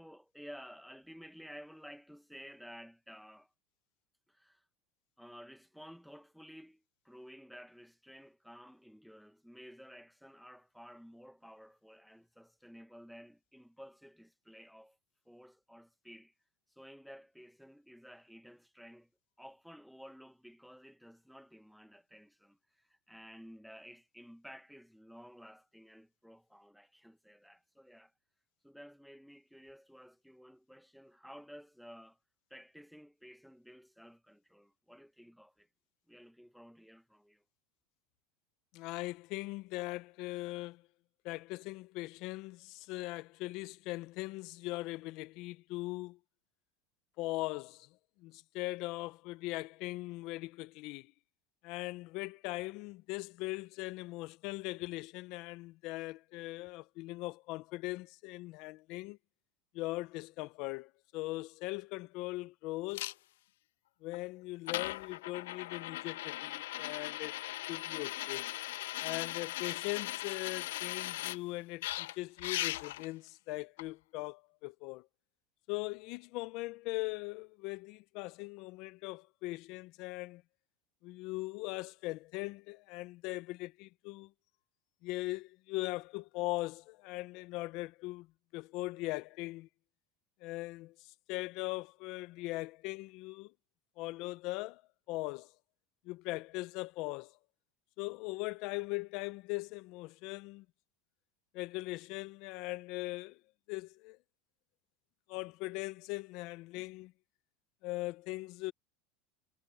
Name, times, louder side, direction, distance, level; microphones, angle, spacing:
voice 1, 0.0-3.5 4.3-4.6 5.2-15.0 15.2-16.3 16.7-19.1 19.4-28.1 28.6-32.2 32.5-35.7 36.1-37.4, equal, ahead, 1.2 m, -54 dB
voice 2, 38.7-40.8 41.2-46.2 47.2-47.9 48.2-51.1 51.6-59.2 59.7-63.1 64.0-67.4 67.7-68.5 69.0-75.1 75.7-80.4 81.0-84.3 85.0-88.3 88.5-89.7 90.4-93.5 94.0-94.8 95.1-95.5 96.0-97.4 98.0-100.6 101.5-103.4 103.7-104.2 105.3-107.1 107.8-108.7, left 21 dB, 60° left, 0.8 m, -40 dB
sound 1, 62.9-63.1 64.1-64.2 64.7-71.4 71.8-73.1 73.8-73.9, left 16 dB, 85° left, 0.4 m, -38 dB
supercardioid pair, 120°, 0 cm